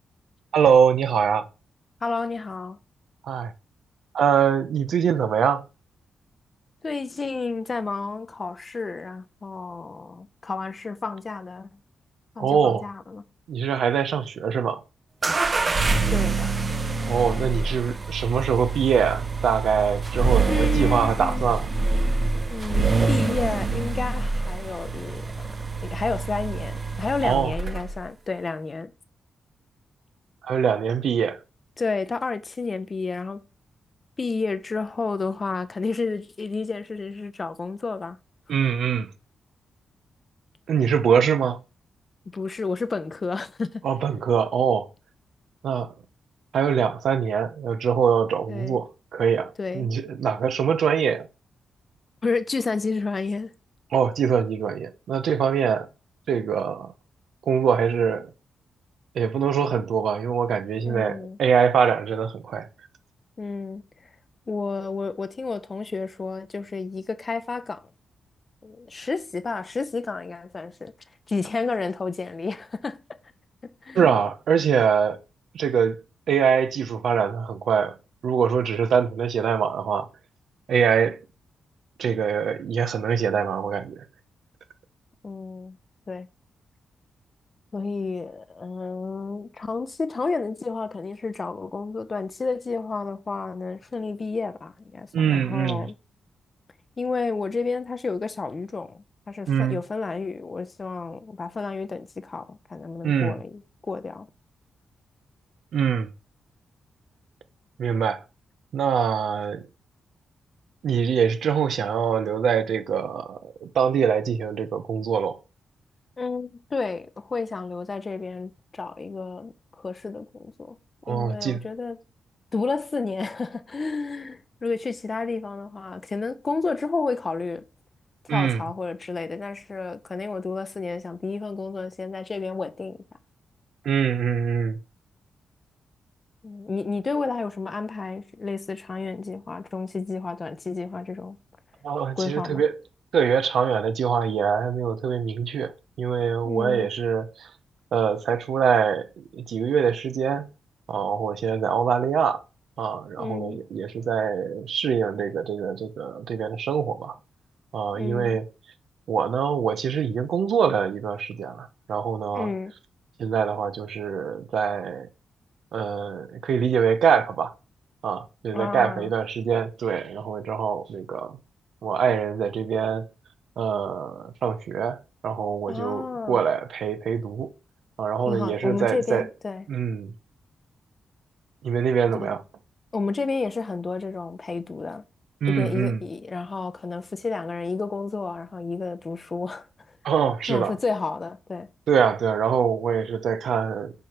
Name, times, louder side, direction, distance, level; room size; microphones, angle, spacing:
voice 1, 0.5-1.5 3.2-3.5 4.1-5.6 12.4-12.9 13.5-14.8 17.1-21.7 27.2-27.5 30.4-31.4 38.5-39.1 40.7-41.6 43.8-44.9 45.6-45.9 46.5-51.3 53.9-55.9 56.3-56.9 57.5-58.3 59.1-62.7 73.9-75.2 75.5-76.0 76.3-78.0 78.2-80.1 80.7-81.2 82.0-84.1 95.1-95.9 99.5-99.8 103.0-103.4 105.7-106.1 107.8-108.2 108.7-109.7 110.8-115.4 121.1-121.7 128.3-128.6 133.8-134.8 141.8-142.8 143.1-147.5 147.9-150.5 150.9-152.4 152.8-157.2 157.7-158.5 159.1-162.5 163.2-165.1 165.7-167.5 168.0-171.4 171.8-173.1 173.6-177.5 178.0-179.3 179.7-180.1 181.6-182.4 185.4-186.0 190.0-190.7 191.9-193.9, right 7 dB, 75° right, 0.8 m, -24 dB
voice 2, 2.0-2.8 6.8-11.7 12.4-13.2 16.1-16.6 20.5-21.4 22.5-25.5 25.8-28.9 31.8-33.4 34.2-38.2 42.3-43.8 48.5-48.8 49.6-49.9 52.2-53.5 60.9-61.4 63.4-63.8 64.5-67.8 68.6-70.9 71.3-73.0 73.6-74.2 85.2-85.8 86.1-86.3 87.7-95.9 97.0-104.3 116.2-120.8 121.1-122.0 122.5-127.6 128.3-133.0 136.4-141.4 142.2-142.6 146.5-146.9 153.2-153.6 157.9-158.4 162.3-162.7 168.5-169.1 175.7-176.5 178.3-179.6 182.1-182.4 182.9-185.0 185.5-189.6 190.5-191.7, left 4 dB, 35° left, 0.6 m, -31 dB
sound 1, 15.2-28.1, right 4 dB, 30° right, 0.7 m, -26 dB
5.1 x 4.6 x 5.9 m
cardioid pair, 115°, 0 cm